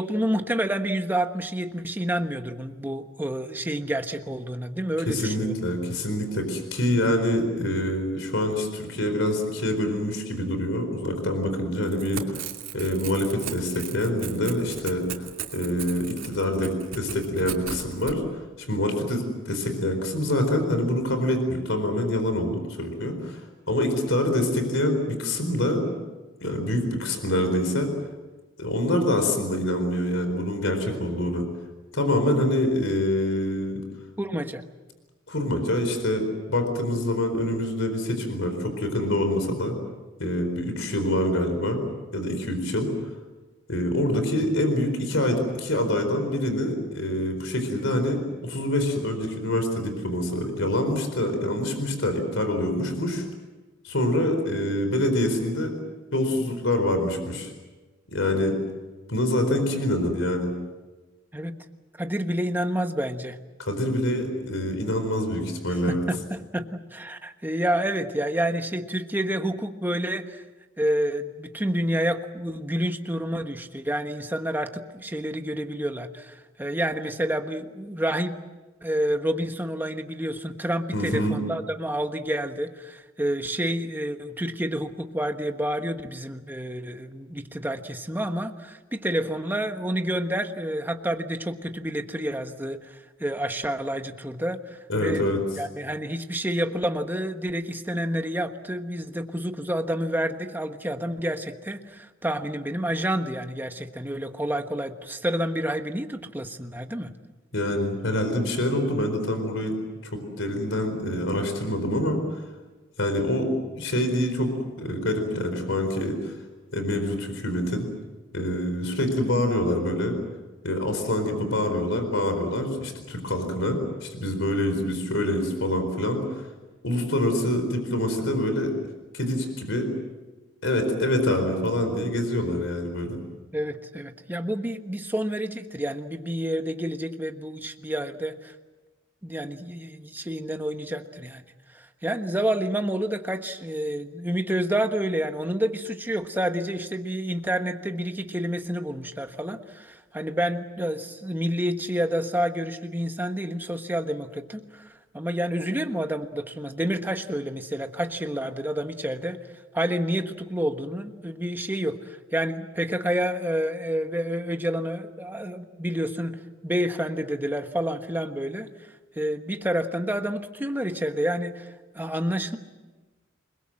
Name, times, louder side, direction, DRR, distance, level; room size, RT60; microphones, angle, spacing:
voice 1, 0.0-5.5 7.0-7.3 34.2-34.6 61.3-61.5 62.0-63.4 65.9-70.4 70.8-78.4 78.8-95.2 95.6-107.1 133.5-138.5 139.2-141.4 141.7-154.8 155.1-159.4 159.7-166.4 166.6-168.7 169.2-172.6, equal, 10° right, 6 dB, 1.3 m, -29 dB
voice 2, 5.1-12.4 12.7-15.2 15.5-18.2 18.6-25.8 26.4-27.9 28.6-31.5 31.9-33.8 35.3-39.8 40.2-41.8 42.1-42.9 43.7-53.2 53.8-55.7 56.1-57.5 58.1-58.6 59.1-60.5 63.6-66.0 80.9-81.4 94.9-95.4 107.5-109.7 110.1-112.4 113.0-114.5 114.8-116.3 116.7-117.9 118.3-120.2 120.6-126.4 126.8-128.7 129.1-129.9 130.6-133.2, left 1 dB, 75° left, 7 dB, 4.4 m, -26 dB
Crackle / Tearing, 11.8-18.2, right 7 dB, 85° right, 2.7 m, -36 dB
28.5 x 21.5 x 7.7 m, 1.2 s
head